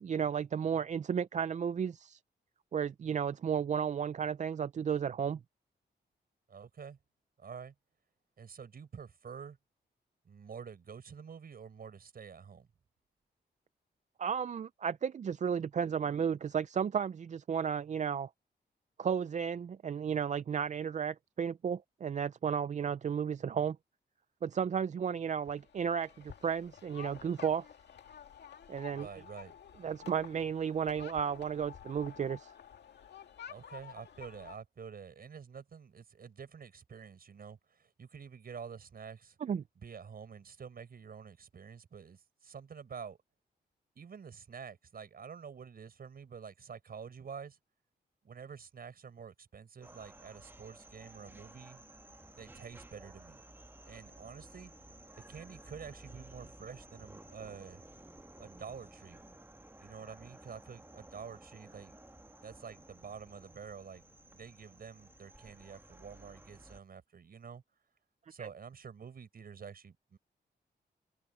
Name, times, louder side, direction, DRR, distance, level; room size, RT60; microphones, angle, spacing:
voice 1, 0.0-2.2 2.7-5.4 14.2-18.3 19.0-23.8 24.4-27.7 28.7-29.1 29.8-32.5 39.4-39.6, right 7 dB, 45° right, 0.4 m, -33 dB
voice 2, 6.5-7.0 7.4-7.7 8.4-9.6 10.2-12.7 28.9-29.5 33.5-39.4 39.8-43.2 43.9-47.6 48.2-51.8 52.4-53.4 53.8-54.7 55.3-57.8 58.4-59.2 59.8-62.0 62.4-67.6 68.3-70.2, right 6 dB, 60° right, 6.6 m, -48 dB
sound 1, 25.4-34.6, left 8 dB, 75° left, 2.4 m, -51 dB
sound 2, 49.8-66.8, right 1 dB, 10° right, 1.4 m, -55 dB
open air
cardioid pair, 105°, 18 cm